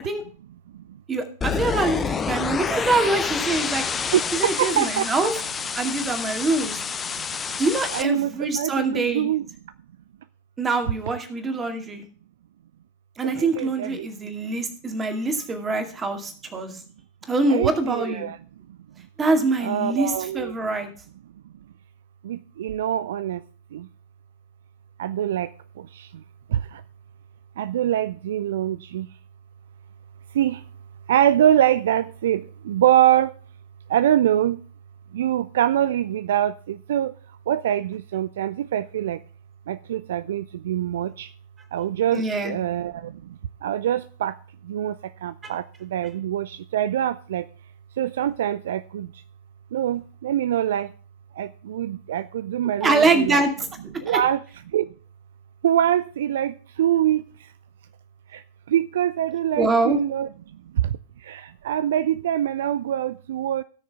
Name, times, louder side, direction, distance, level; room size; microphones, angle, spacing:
voice 1, 1.1-3.9 4.4-5.3 5.8-6.8 7.6-9.3 10.6-12.0 13.2-16.8 17.3-18.3 19.2-20.9 42.1-42.5 45.4-45.5 52.8-53.7 54.1-54.2 59.6-60.0, right 3 dB, 20° right, 2.2 m, -24 dB
sound 1, 1.4-8.0, left 6 dB, 20° left, 0.8 m, -28 dB
voice 2, 4.1-5.1 7.9-9.4 13.2-14.1 17.5-18.4 19.6-20.5 22.3-23.4 25.0-25.5 27.6-29.1 30.4-30.6 31.1-32.4 32.7-33.3 33.9-34.6 35.1-36.5 36.9-37.1 37.5-39.2 39.7-41.3 41.7-42.9 43.6-44.3 44.7-44.9 45.2-45.6 45.9-47.4 48.0-49.1 49.7-50.9 51.4-53.4 54.1-54.4 54.7-54.8 55.6-56.5 56.8-57.2 58.7-60.3 61.3-61.4 61.7-63.6, right 11 dB, 60° right, 0.4 m, -23 dB
17.5 x 6.5 x 3.5 m
figure-of-eight pair, 90°, 0 cm